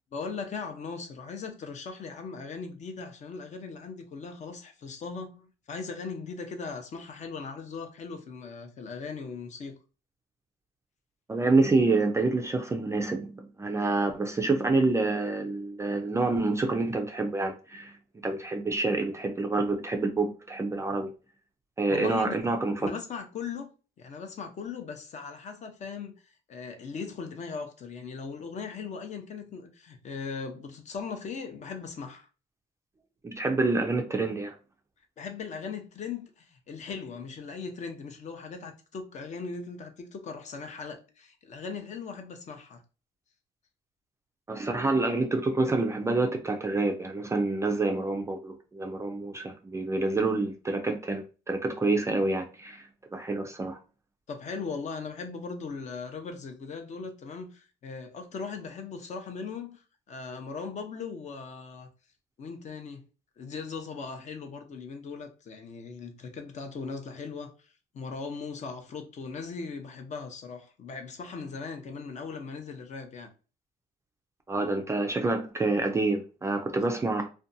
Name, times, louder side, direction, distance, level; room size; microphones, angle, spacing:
voice 1, 0.1-9.8 21.9-22.4 22.8-23.7 24.0-32.3 35.2-42.8 54.3-61.9 62.4-63.1 63.4-73.3, left 5 dB, 45° left, 0.6 m, -39 dB
voice 2, 11.3-18.0 18.2-21.1 21.8-22.9 33.2-34.5 44.5-53.8 74.5-77.3, right 3 dB, 15° right, 0.3 m, -27 dB
2.6 x 2.2 x 2.6 m
cardioid pair, 110°, 17 cm